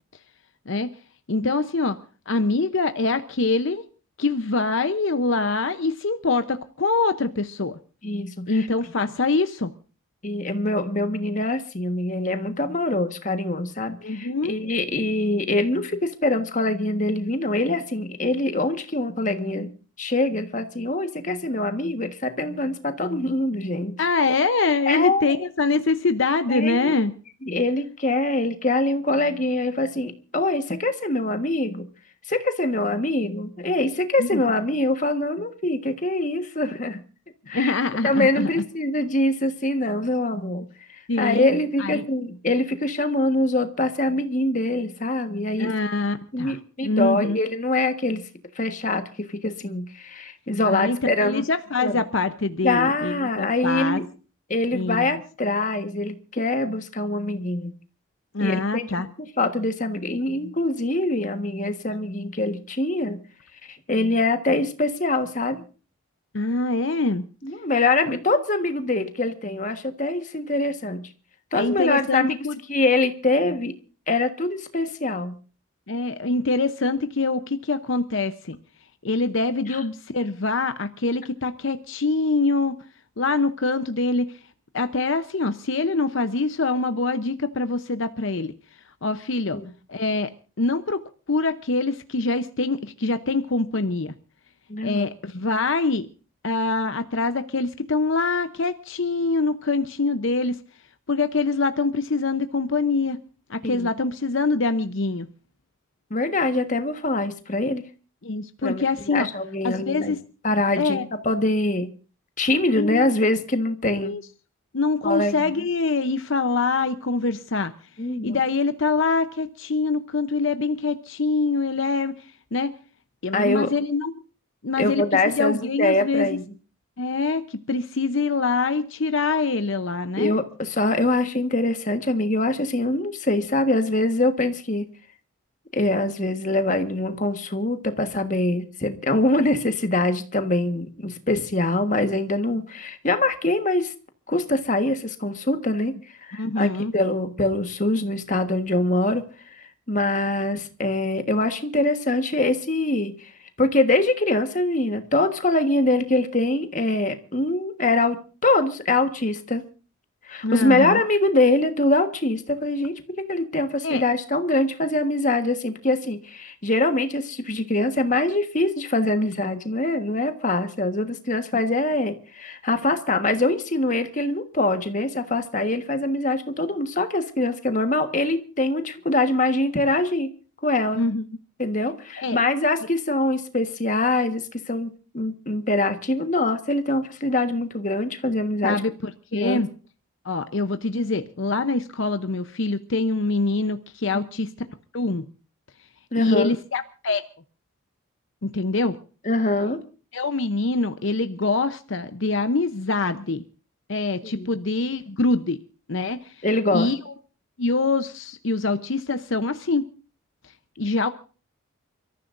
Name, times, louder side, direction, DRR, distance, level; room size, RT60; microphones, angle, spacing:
voice 1, 1.3-2.0 2.3-3.8 4.2-7.8 8.5-9.7 14.0-14.6 24.0-27.1 34.2-34.4 37.5-38.6 41.1-41.5 41.8-42.0 45.6-47.4 50.6-54.0 54.7-55.1 58.3-59.1 66.3-67.3 68.1-68.2 71.5-72.6 75.9-78.6 79.0-82.7 83.2-84.3 84.7-88.5 89.0-89.6 89.9-90.3 90.6-91.0 91.3-94.1 94.8-96.1 96.4-100.6 101.1-103.2 103.5-105.3 108.2-109.3 109.6-110.2 110.8-111.0 112.7-113.1 114.0-114.2 114.7-117.7 118.2-122.1 122.5-122.7 123.2-124.2 124.6-126.4 127.0-130.3 146.4-146.9 160.4-161.0 163.8-164.0 181.0-181.3 182.2-182.4 188.6-189.7 190.2-194.5 194.9-195.3 196.1-197.2 198.4-199.0 200.1-203.4 203.9-205.6 205.9-206.3 206.7-207.0 207.6-209.9 210.8-211.1, left 3 dB, 65° left, 10 dB, 0.8 m, -24 dB
voice 2, 8.0-8.7 10.2-19.7 20.0-23.9 24.9-25.2 26.5-27.0 27.5-31.9 32.3-37.0 37.5-37.8 38.0-45.7 46.3-48.2 48.5-51.4 51.8-52.0 52.6-54.0 54.5-57.7 58.4-63.2 63.6-65.6 67.4-71.0 71.5-72.3 72.7-73.7 74.1-75.3 79.7-79.8 89.5-89.7 94.7-95.1 103.6-103.9 106.1-107.8 108.6-110.2 110.4-111.9 112.4-114.1 115.0-115.6 118.0-118.4 123.3-123.7 124.8-126.5 130.2-134.9 135.7-143.9 144.3-149.2 149.5-153.3 153.6-158.2 158.4-159.6 160.2-162.9 163.3-180.3 180.6-181.0 181.6-188.8 189.3-189.6 190.9-191.2 196.1-196.5 199.2-199.8 204.2-204.5 206.4-206.9, left 2 dB, 35° left, 8 dB, 1.4 m, -24 dB
29.0 x 14.0 x 2.6 m, 0.36 s
head